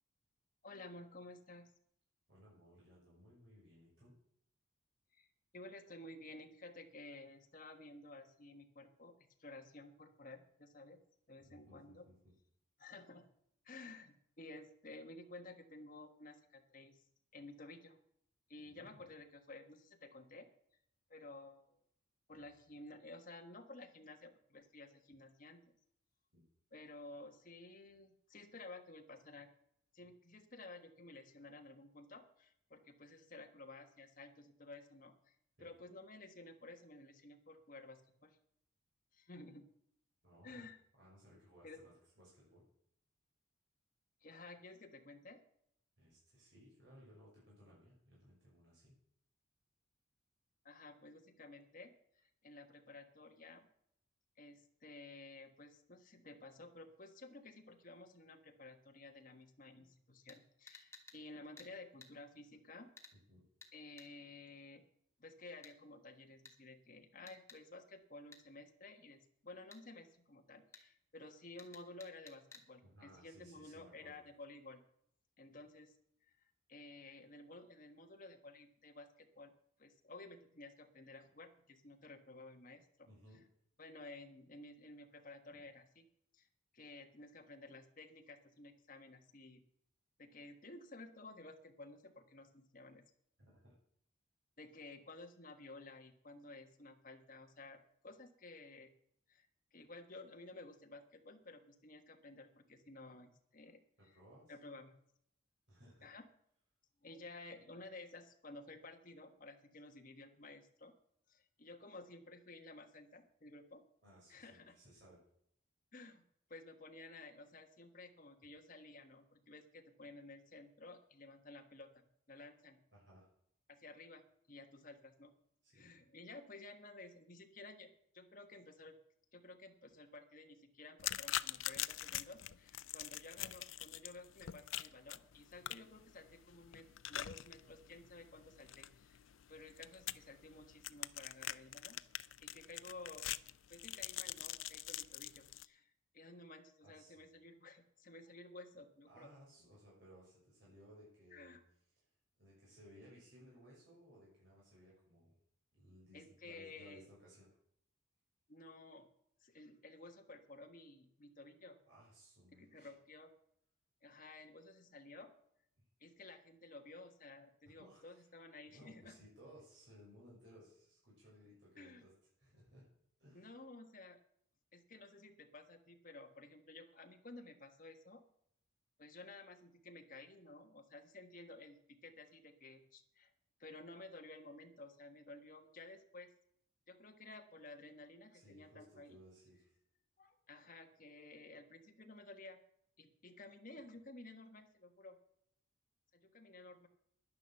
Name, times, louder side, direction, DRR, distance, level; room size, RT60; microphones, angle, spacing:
voice 1, 0.6-1.7 5.1-5.3 5.5-11.0 11.3-12.0 12.8-13.3 13.6-17.0 17.3-18.0 18.5-20.5 21.1-21.8 22.3-25.7 26.7-29.5 29.9-35.3 35.6-38.4 39.1-39.7 40.4-40.8 41.6-41.8 44.2-45.4 50.6-53.7 54.4-62.9 63.7-64.8 65.2-74.8 75.4-75.9 76.4-79.5 79.8-83.1 83.8-86.1 86.3-86.5 86.7-89.6 90.2-93.0 94.6-98.9 99.3-104.2 104.5-104.9 106.0-106.2 107.0-110.9 111.3-113.8 114.3-114.7 115.9-116.2 116.5-121.9 122.3-122.8 123.7-125.3 125.7-129.0 129.3-139.2 139.5-142.0 142.4-143.3 143.7-149.3 151.3-151.6 156.1-157.0 158.5-159.1 159.4-161.8 162.5-163.3 164.0-165.3 166.0-169.1 171.8-172.1 173.3-174.2 174.7-178.2 179.0-183.3 183.6-186.3 186.9-189.2 190.2-192.6 193.0-195.2 196.1-196.9, left 2 dB, 45° left, 5 dB, 1.5 m, -54 dB
voice 2, 2.3-4.2 11.4-12.1 18.6-19.2 26.3-26.4 35.6-35.7 40.2-40.7 41.0-41.9 42.2-42.6 46.0-48.9 63.3-63.4 72.8-74.1 83.0-83.4 93.4-93.7 104.1-104.5 105.7-106.1 114.0-115.2 122.9-123.3 125.6-125.9 146.8-147.1 149.1-151.6 152.4-155.4 155.7-157.5 161.9-162.9 167.8-168.2 168.7-172.1 172.4-172.9 173.2-173.5 188.3-189.8, equal, 65° right, -6 dB, 6.2 m, -61 dB
sound 1, 60.3-60.4 60.7-61.2 61.6-61.7 62.0-62.1 63.0-63.2 63.6-63.7 64.0-64.1 65.6-65.8 66.5-66.6 67.3-67.6 68.3-68.4 69.7-69.8 70.7-70.9 71.6-72.7 73.1-73.2, left 3 dB, 15° left, 1.5 m, -57 dB
Crashing eggs, 131.0-145.6, left 13 dB, 85° left, 0.4 m, -44 dB
10.5 x 10.5 x 6.7 m, 0.71 s
head